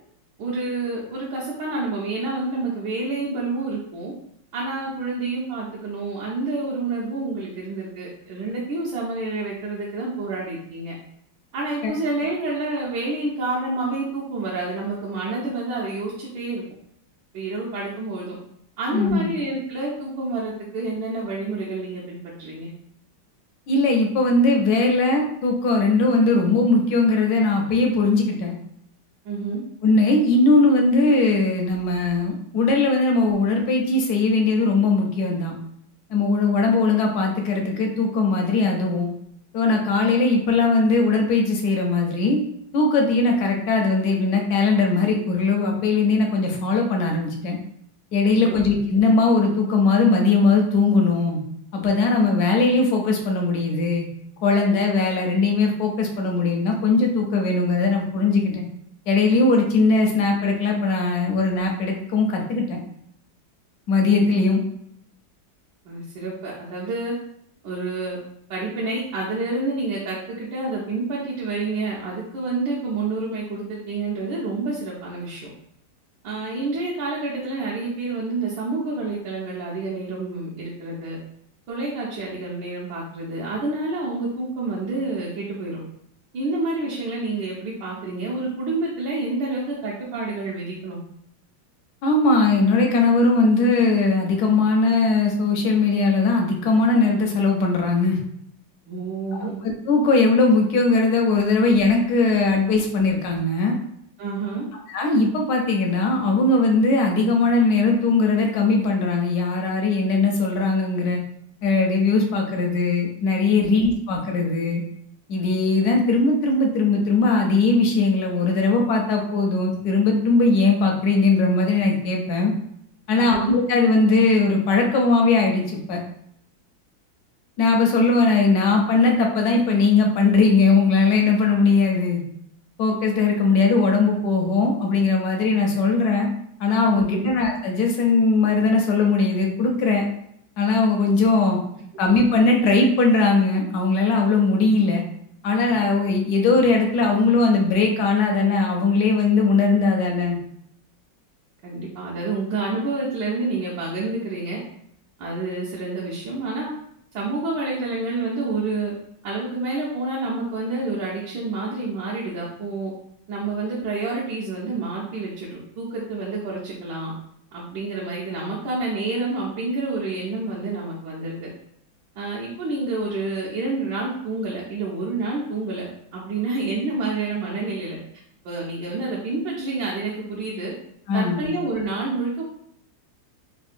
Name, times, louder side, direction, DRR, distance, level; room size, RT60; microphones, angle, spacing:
voice 1, 0.4-4.1 4.5-10.9 11.5-16.6 17.3-18.4 18.8-22.7 29.2-29.6 48.3-48.6 65.9-67.1 67.6-68.2 68.5-75.5 76.2-81.2 81.7-85.8 86.3-91.0 98.9-99.6 104.2-104.7 113.6-113.7 123.1-123.5 136.9-137.3 151.6-154.6 155.2-156.7 157.1-158.9 159.2-162.9 163.3-167.1 167.5-171.5 172.2-175.9 176.1-178.0 178.4-180.7 181.1-182.4, right 3 dB, 70° right, -6 dB, 1.3 m, -28 dB
voice 2, 18.9-19.3 23.7-28.6 29.8-35.5 36.1-39.1 39.5-42.4 42.7-47.6 48.1-51.4 51.7-54.1 54.4-58.6 59.1-62.8 63.9-64.6 92.0-98.2 99.3-103.8 104.9-111.2 111.6-114.8 115.3-122.5 123.1-126.0 127.6-132.2 132.8-136.3 136.6-140.0 140.6-141.6 142.0-145.0 145.4-150.4 181.1-181.5, left 3 dB, 70° left, 2 dB, 0.9 m, -19 dB
3.6 x 2.1 x 2.5 m, 0.72 s
omnidirectional pair, 2.1 m